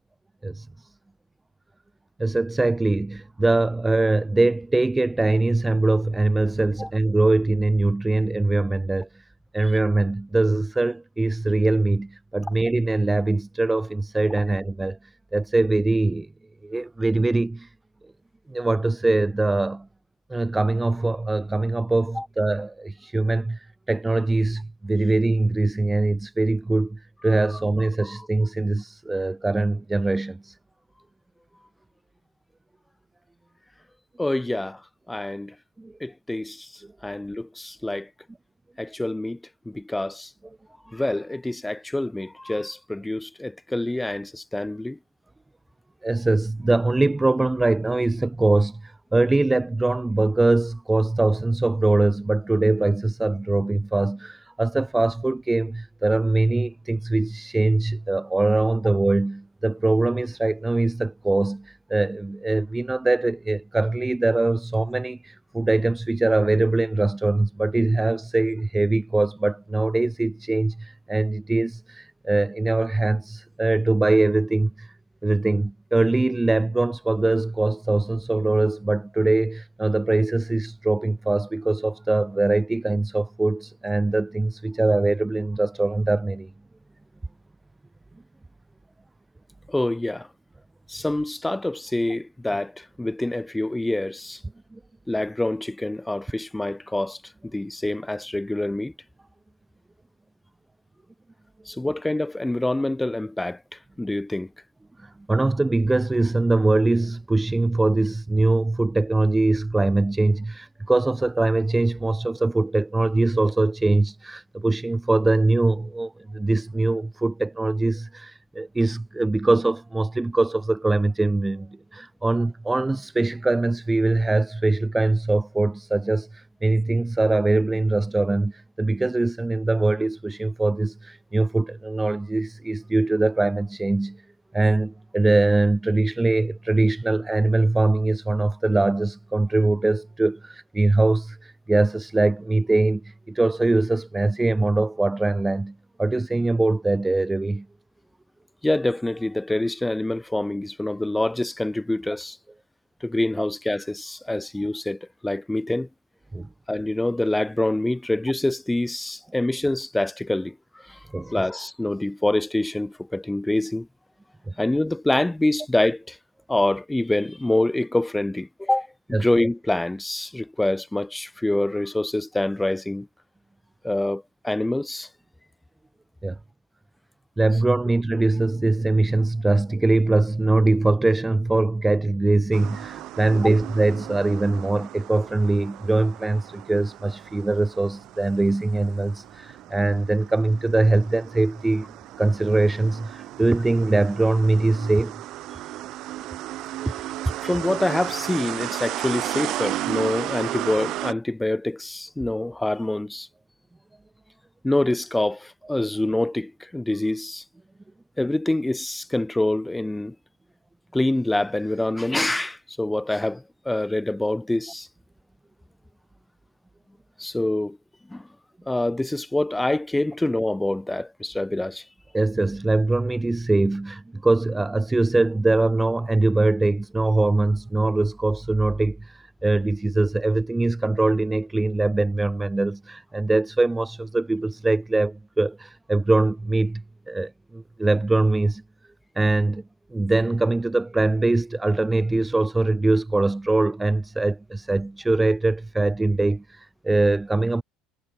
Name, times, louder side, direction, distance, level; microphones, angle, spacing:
voice 1, 2.2-9.2 9.5-16.3 16.6-17.7 18.5-19.9 20.3-30.6 35.8-35.9 46.0-74.9 75.2-86.5 94.7-94.8 105.0-134.2 134.5-147.7 156.3-156.5 161.1-161.3 164.5-164.6 169.1-169.3 176.2-176.4 177.4-191.9 192.2-195.1 222.1-238.6 239.2-239.6 239.9-247.6, right 2 dB, 10° right, 0.6 m, -22 dB
voice 2, 34.2-34.8 35.1-35.5 36.0-38.1 38.8-39.4 39.6-40.3 40.9-45.0 89.7-90.3 90.9-94.4 95.1-98.9 101.7-104.5 148.6-152.4 153.0-155.9 156.7-160.6 160.8-163.9 164.6-166.2 166.5-173.1 173.8-175.1 183.4-183.5 197.4-203.3 204.6-207.4 208.2-210.1 210.9-214.9 217.2-217.8 218.1-218.3 218.7-221.8, left 1 dB, 5° left, 2.9 m, -26 dB
sound 1, 182.5-201.1, right 15 dB, 55° right, 6.1 m, -35 dB
supercardioid pair, 115°, 0 cm